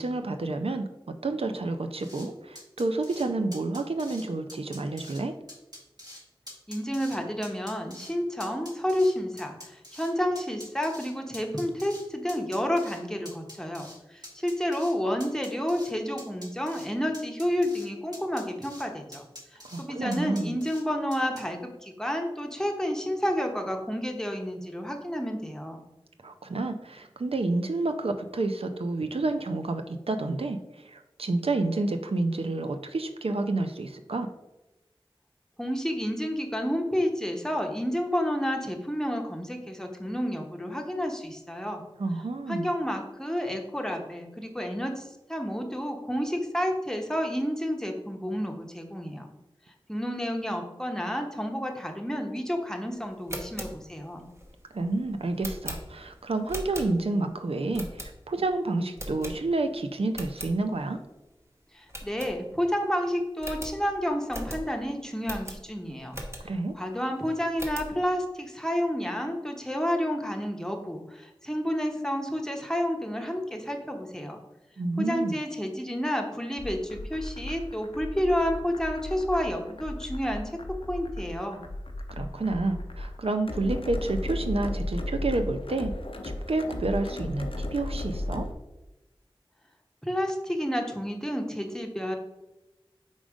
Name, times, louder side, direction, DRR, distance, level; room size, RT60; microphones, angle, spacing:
voice 1, 0.0-5.3 19.6-20.5 26.2-34.3 42.0-42.7 54.7-61.0 66.4-66.8 74.8-75.4 82.1-85.9 86.2-88.5, right 2 dB, 90° right, 7 dB, 0.5 m, -29 dB
sound 1, 2.0-2.3 2.6-3.3 3.5-4.2 4.5-5.2 5.5-6.2 6.5-7.2 7.4-8.1 8.4-10.1 10.4-12.0 12.3-13.0 13.3-14.0 14.2-14.9 15.2-15.9 16.2-16.9 17.1-17.9 18.1-18.8 19.1-19.8 20.1-20.8 21.1-21.4, left 1 dB, 45° right, 1.8 m, -45 dB
voice 2, 6.7-19.3 19.5-25.8 35.6-41.8 42.5-49.3 49.9-54.2 61.7-66.1 66.7-74.4 75.0-81.6 90.0-92.2, equal, 5° left, 2 dB, 0.9 m, -30 dB
sound 2, 53.1-57.3 57.7-58.5 58.9-59.7 60.0-60.5 61.0-61.1 61.3-61.5 61.9-62.8 63.0-63.1 63.4-66.7 67.1-68.0, equal, 30° right, 1.0 m, -40 dB
sound 3, 76.6-88.5, left 1 dB, 70° left, 0.6 m, -35 dB
5.0 x 3.8 x 5.0 m, 0.99 s
wide cardioid pair, 45°, 10 cm